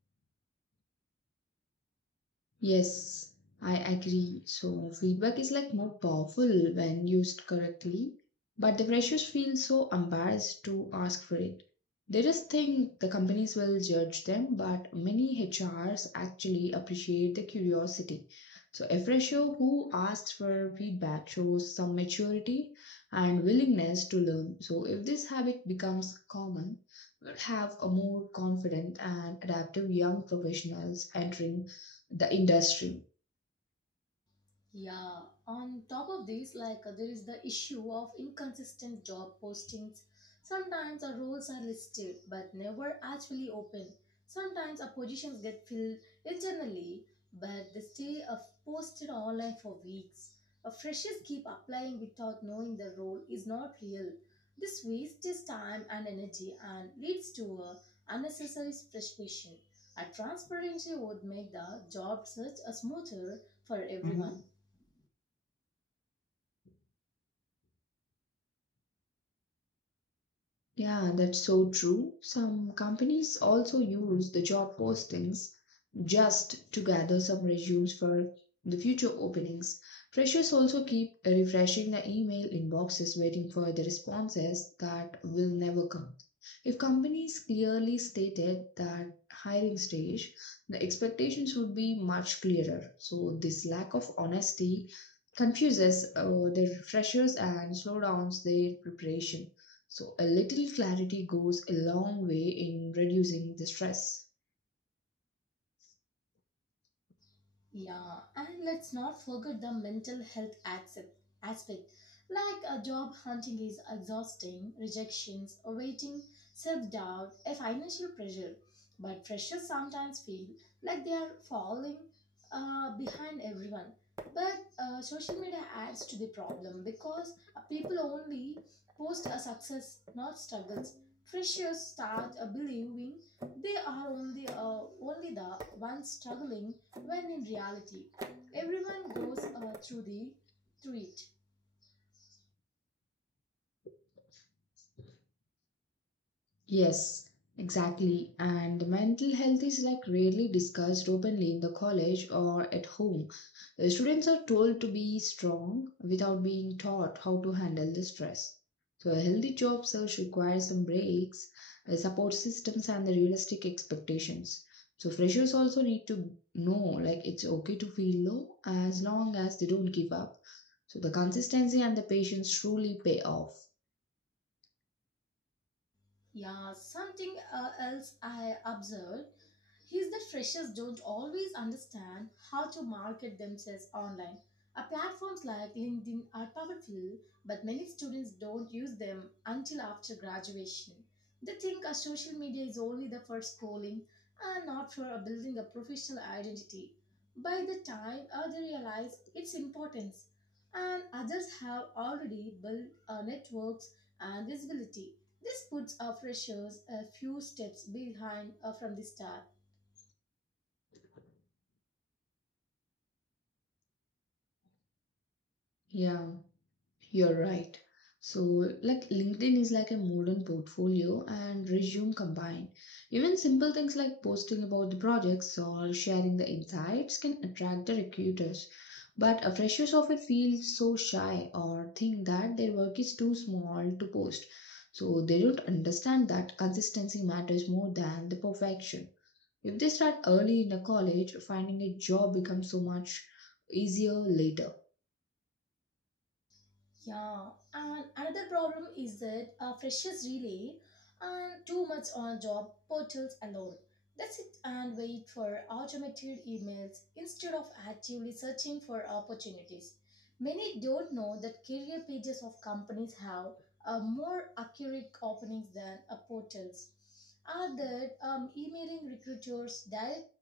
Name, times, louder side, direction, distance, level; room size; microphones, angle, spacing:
voice 1, 2.6-3.3 3.6-8.2 8.6-11.6 12.1-33.0 64.0-64.4 70.8-75.5 75.9-78.3 78.6-86.1 86.4-104.2 146.7-147.2 147.6-158.5 159.0-170.6 170.9-173.6 215.9-216.4 217.1-217.7 218.2-239.1 239.6-244.7, left 3 dB, 70° left, 0.7 m, -31 dB
voice 2, 34.7-39.9 40.2-43.9 44.3-47.0 47.3-50.4 50.6-54.1 54.6-63.4 63.7-64.4 107.7-111.1 111.4-122.0 122.4-123.9 124.3-130.9 131.3-136.8 137.0-138.1 138.5-140.3 140.8-141.3 142.2-142.4 176.3-179.5 179.8-184.4 184.7-187.2 187.4-191.0 191.4-196.9 197.3-200.1 200.7-203.9 204.2-205.1 205.4-209.4 246.5-246.6 247.0-253.8 254.2-263.5 263.8-270.2, left 1 dB, 25° left, 2.1 m, -41 dB
sound 1, 123.1-123.4 124.2-124.5 125.3-125.6 126.0-126.1 126.5-126.7 127.2-127.3 127.7-128.0 128.6-128.7 128.9-129.6 130.1-130.2 130.6-131.2 131.6-131.7 132.0-132.5 132.8-132.9 133.4-133.6 133.9-134.9 135.6-135.8 136.3-136.4 136.9-138.6 138.9-139.8, right 1 dB, 20° right, 1.2 m, -46 dB
7.0 x 4.8 x 5.0 m
head